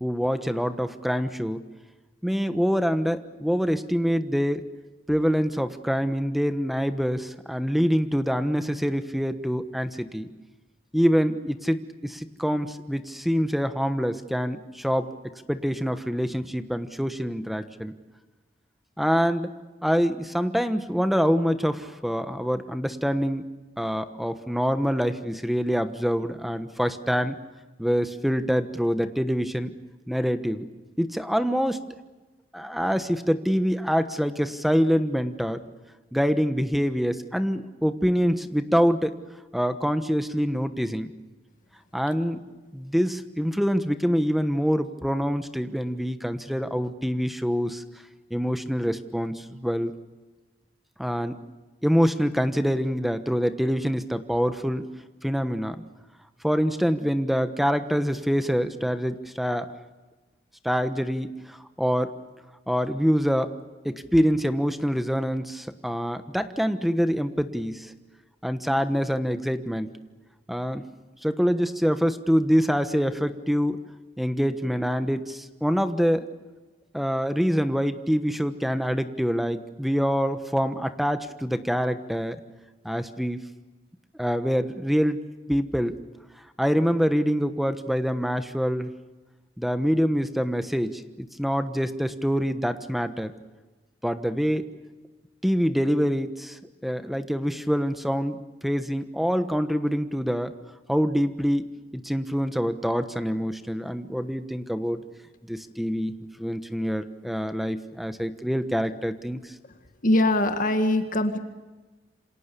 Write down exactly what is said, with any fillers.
who watch a lot of crime show may over under overestimate the prevalence of crime in their neighbors and leading to the unnecessary fear to anxiety. Even its sit- sitcoms, which seems uh, harmless, can shape expectation of relationship and social interaction. And I sometimes wonder how much of uh, our understanding uh, of normal life is really observed and firsthand was filtered through the television narrative. It's almost as if the TV acts like a silent mentor guiding behaviors and opinions without uh, consciously noticing. And this influence became even more pronounced when we consider how T V shows emotional response well and emotional considering the through the television is the powerful phenomena. For instance, when the characters face a strategy, strategy or or views a experience emotional resonance uh, that can trigger empathies and sadness and excitement. Uh, Psychologists refers to this as a effective engagement, and it's one of the uh, reason why T V show can addictive. Like we are form attached to the character as we uh, were real people. I remember reading a quotes by the Maxwell. The medium is the message. It's not just the story that's matter, but the way T V delivers uh, like a visual and sound phasing, all contributing to the how deeply it's influence our thoughts and emotional. And what do you think about this T V influencing your uh, life as a real character things? Yeah, I com-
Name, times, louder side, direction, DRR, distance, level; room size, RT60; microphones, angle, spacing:
voice 1, 0.0-1.6 2.2-4.6 5.1-10.3 10.9-15.1 15.5-17.9 19.0-19.5 19.8-23.4 23.8-27.4 27.8-29.7 30.1-30.6 31.0-31.8 32.5-35.6 36.1-39.2 39.5-41.1 41.9-42.4 42.7-47.8 48.3-49.9 51.0-51.4 51.8-54.9 55.2-55.8 56.4-59.7 60.6-62.1 62.7-63.5 63.8-67.9 68.4-69.9 70.5-70.8 71.2-73.8 74.2-76.3 76.9-82.4 82.8-83.5 84.1-85.2 85.5-86.0 86.6-88.9 89.6-93.3 94.0-94.7 95.4-100.5 100.9-105.0 105.4-109.5, equal, ahead, 9 dB, 1.2 m, -25 dB
voice 2, 110.0-111.4, left 1 dB, 50° left, 7 dB, 1.9 m, -22 dB
28.0 x 26.5 x 6.9 m, 1.2 s
head